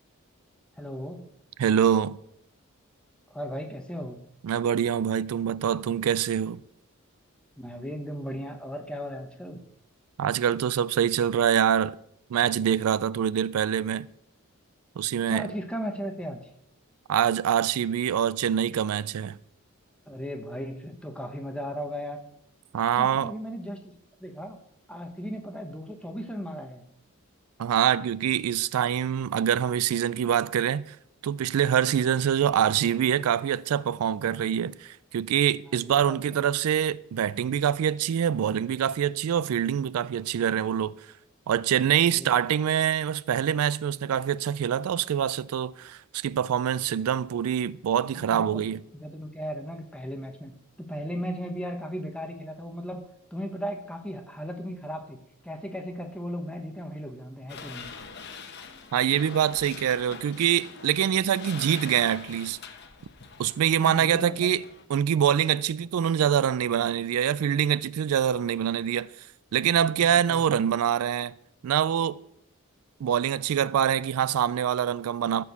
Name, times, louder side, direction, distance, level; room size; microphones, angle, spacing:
voice 1, 0.8-1.3 3.3-4.2 7.6-9.6 15.3-16.4 20.1-22.2 23.0-23.8 24.2-24.6 24.9-26.8 35.7-36.4 42.2-42.4 48.1-50.5 50.8-55.2 55.4-57.9 63.8-64.5 70.0-70.4, equal, 5° left, 1.0 m, -36 dB
voice 2, 1.6-2.2 4.4-6.6 10.2-12.0 12.3-14.1 15.0-15.5 17.1-19.4 22.7-23.3 27.6-31.0 31.2-40.9 41.5-48.8 58.9-62.6 63.4-64.6 64.9-69.1 69.5-71.3 71.6-72.2 73.0-75.4, right 9 dB, 85° right, 0.3 m, -25 dB
More car wash destroying, 57.5-64.8, left 5 dB, 50° left, 0.9 m, -44 dB
13.0 x 4.6 x 6.9 m
head